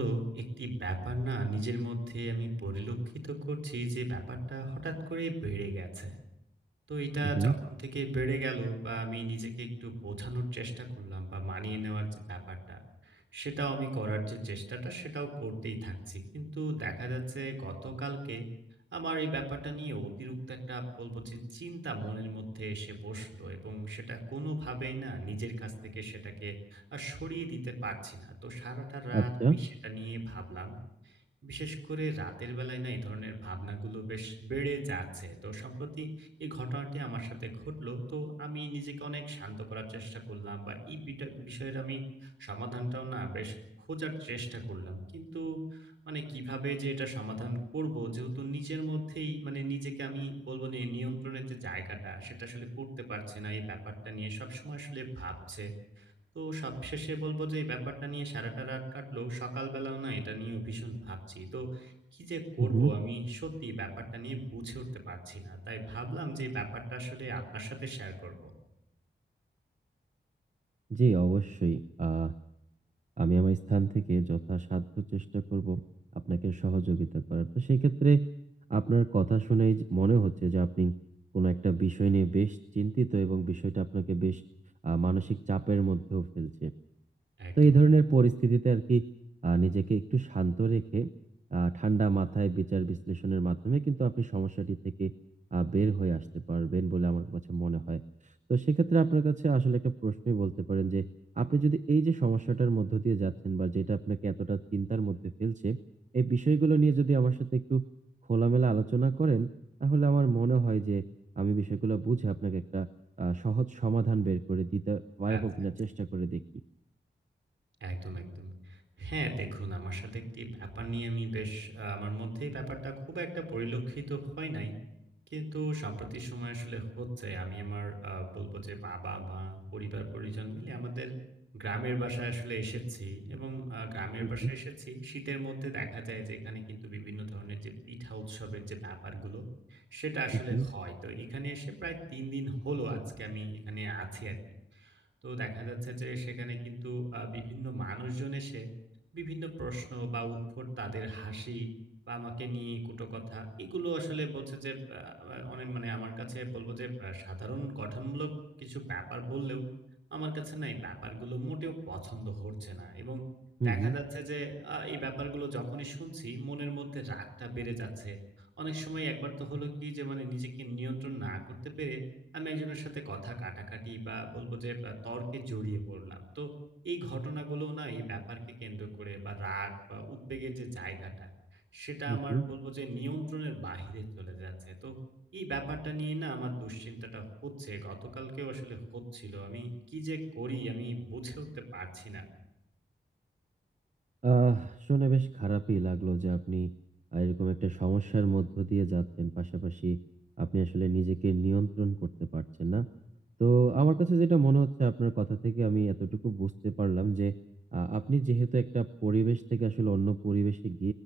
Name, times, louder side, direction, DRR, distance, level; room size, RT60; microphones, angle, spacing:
voice 1, 0.0-3.0 3.2-6.2 6.9-18.4 18.9-30.8 31.0-56.0 56.3-68.5 87.4-87.6 115.3-115.4 117.8-124.7 125.3-131.1 131.5-139.4 139.7-144.4 144.7-148.7 149.1-151.7 152.1-158.3 158.6-159.6 160.1-163.2 163.6-172.0 172.3-176.5 176.8-185.0 185.3-192.2, right 2 dB, 80° right, 6 dB, 4.6 m, -38 dB
voice 2, 29.1-29.6 62.6-62.9 70.9-72.3 73.2-75.8 76.3-78.3 78.7-80.9 81.3-84.4 84.8-86.7 87.5-89.1 89.4-91.1 91.5-95.1 95.5-101.1 101.4-105.8 106.1-107.8 108.3-109.5 109.8-111.0 111.4-112.9 113.2-116.4 134.2-134.5 140.5-140.7 163.6-163.9 182.1-182.5 194.2-196.7 197.1-200.0 200.4-202.9 203.4-207.3 207.7-210.9, right 4 dB, 40° right, 13 dB, 0.8 m, -27 dB
30.0 x 16.0 x 6.8 m, 0.82 s
wide cardioid pair, 65°, 19 cm